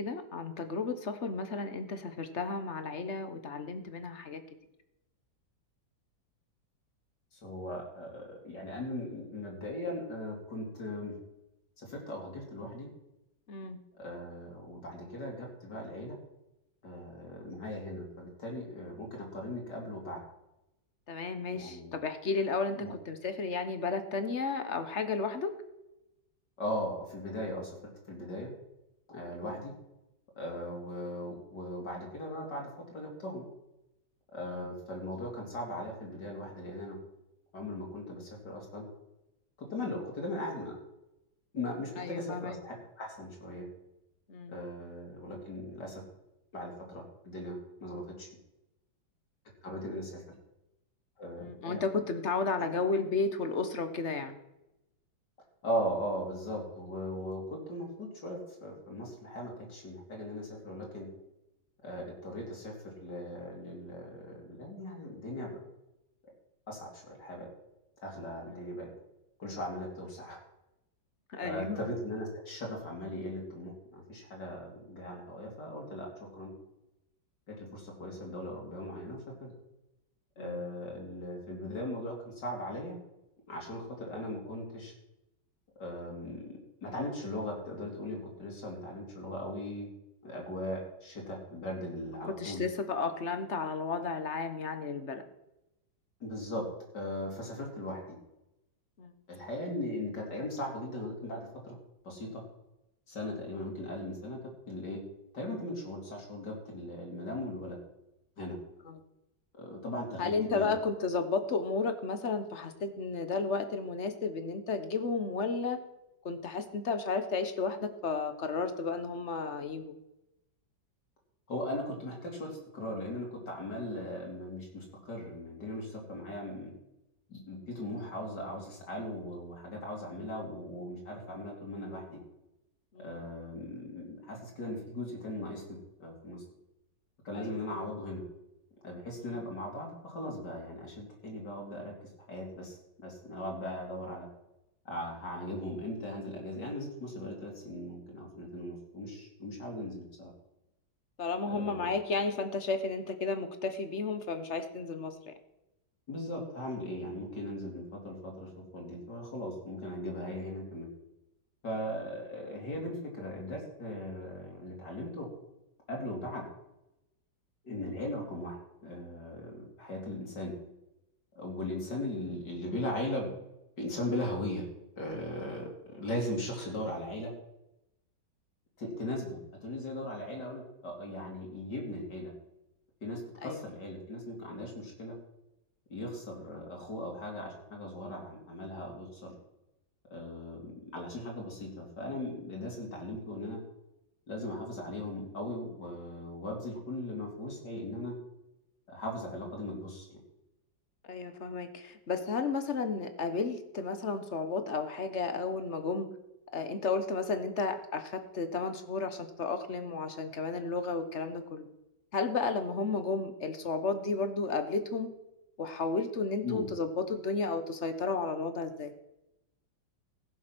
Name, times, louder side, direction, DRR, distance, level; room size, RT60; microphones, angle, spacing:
voice 1, 0.0-4.4 13.5-13.8 21.1-25.5 34.4-34.7 42.0-42.6 44.3-44.6 51.4-54.4 68.5-68.6 71.3-71.8 80.4-80.6 92.2-95.2 99.0-99.1 108.8-109.0 110.2-115.8 116.2-119.9 132.9-133.2 137.3-137.8 139.2-139.4 149.6-149.7 151.2-155.3 183.4-183.6 201.1-206.1 206.5-211.7 212.1-215.1 215.6-218.9, left 4 dB, 45° left, 9 dB, 1.2 m, -33 dB
voice 2, 7.3-11.2 11.8-12.9 14.0-16.2 16.8-20.2 21.5-22.0 22.8-22.9 26.6-28.5 29.1-29.7 30.4-33.5 34.3-37.0 37.5-38.9 39.6-40.7 41.5-43.7 44.5-46.0 46.5-48.3 49.6-50.2 51.2-51.8 52.6-52.8 55.6-61.1 61.8-65.5 66.7-67.5 68.0-68.9 69.4-70.4 71.4-76.5 77.5-79.5 80.4-83.0 83.5-84.9 85.8-89.9 90.2-92.6 96.2-96.7 96.9-98.2 99.3-101.7 102.0-102.4 103.1-104.4 104.7-105.0 105.3-107.8 108.4-108.6 109.5-110.7 121.5-126.7 127.3-132.2 133.0-136.4 137.3-138.2 138.8-144.3 144.9-150.3 151.5-151.9 156.1-160.9 161.6-165.3 165.9-166.5 167.6-170.5 171.4-173.3 173.8-174.6 175.0-177.3 178.8-182.3 183.0-185.2 185.9-189.4 190.1-193.6 194.3-198.1 198.9-200.2 216.4-216.7, left 1 dB, 60° left, 0 dB, 3.7 m, -38 dB
16.0 x 7.3 x 6.0 m, 0.90 s
omnidirectional pair, 2.1 m